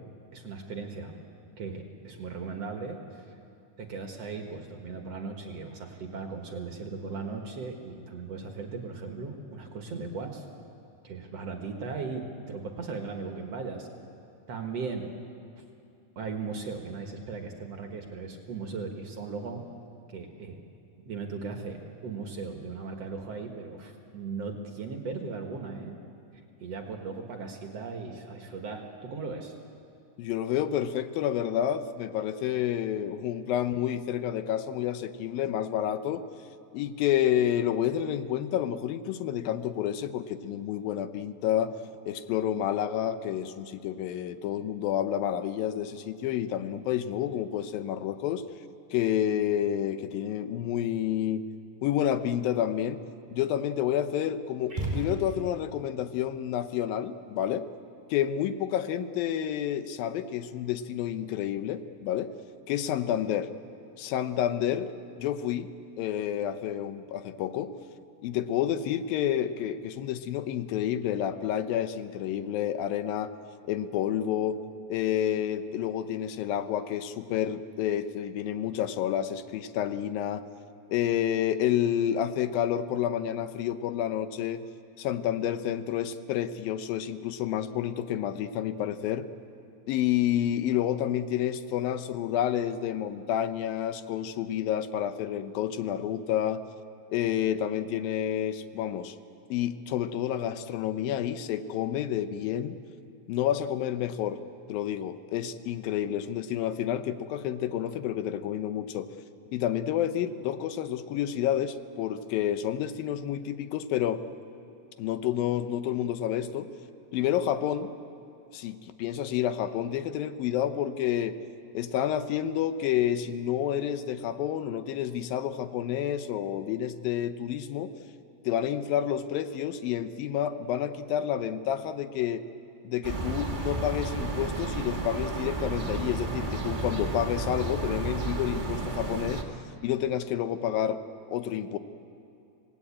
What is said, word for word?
es una experiencia que es muy recomendable. Te quedas ahí pues durmiendo por la noche y vas a flipar cómo se ve el desierto por la noche, y también puedes hacerte, por ejemplo, una excursión de quads, que es baratita y te lo puedes pasar en grande con quien vayas. También hay un museo que nadie se espera que esté en Marrakech, pero es un museo de Yves Saint Laurent, que eh, dime tú qué hace un museo de una marca de lujo ahí, pero uf, no tiene pérdida alguna, ¿eh? Y ya pues luego para casita y a disfrutar. ¿Tú cómo lo ves? Yo lo veo perfecto, la verdad. Me parece un plan muy cerca de casa, muy asequible, más barato, y que lo voy a tener en cuenta. A lo mejor incluso me decanto por ese porque tiene muy buena pinta. Exploro Málaga, que es un sitio que todo el mundo habla maravillas de ese sitio, y también un país nuevo como puede ser Marruecos, que, que tiene muy, muy buena pinta también. Yo también te voy a hacer, como primero te voy a hacer una recomendación nacional, ¿vale? Que muy poca gente sabe que es un destino increíble, ¿vale? Que es Santander. Santander, yo fui eh, hace, un, hace poco, y te puedo decir que, que, que es un destino increíble. La playa es increíble, arena en polvo, eh, luego tienes el agua que es súper, eh, vienen muchas olas, es cristalina, eh, el, hace calor por la mañana, frío por la noche. Santander Centro es precioso, es incluso más bonito que Madrid a mi parecer. Y, y luego también tienes zonas rurales de montañas con subidas para hacer en coche una ruta. Eh, también tienes, vamos, y sobre todo la gastronomía ahí se come de bien. No vas a comer mejor, te lo digo. Es increíble, es un destino nacional que poca gente conoce, pero que te recomiendo mucho. Y también te voy a decir dos cosas, dos curiosidades, porque son destinos muy típicos, pero no todo, no todo el mundo sabe esto. Primero, Japón. Si piensas ir a Japón, tienes que tener cuidado porque están haciendo que si no eres de Japón o no tienes visado japonés o vienes de turismo, te van a inflar los precios y encima van a quitar la ventaja de que, de que tú no pagues impuestos y los pagues directamente allí. Es decir, que tú cuando pagues algo te venga incluido el impuesto japonés y no tengas que luego pagar otro impuesto.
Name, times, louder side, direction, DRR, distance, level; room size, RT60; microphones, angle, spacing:
voice 1, 0.3-1.1 1.6-3.3 3.8-10.5 11.0-13.9 14.5-15.1 15.5-15.6 16.2-19.6 20.1-20.6 21.1-26.0 26.6-29.5, right 4 dB, 55° right, 3 dB, 2.2 m, -37 dB
voice 2, 30.2-36.2 36.7-41.8 42.1-48.4 48.9-51.5 51.8-53.0 53.3-57.7 58.1-62.3 62.7-63.5 64.0-64.9 65.2-65.7 66.0-67.7 68.2-73.3 73.7-74.6 74.9-80.5 80.9-84.6 85.0-89.3 89.9-96.6 97.1-99.2 99.5-102.8 103.3-104.4 104.7-109.1 109.5-114.2 115.0-116.7 117.1-117.9 118.5-121.4 121.7-127.9 128.4-132.4 132.8-139.4 139.8-141.0 141.3-141.8, left 10 dB, 80° left, 11 dB, 2.6 m, -29 dB
sound 1, 54.7-55.7, right 2 dB, 15° right, 4.3 m, -33 dB
sound 2, 133.0-139.4, right 3 dB, 70° right, 0.4 m, -32 dB
27.0 x 19.5 x 8.6 m, 2.6 s
omnidirectional pair, 4.2 m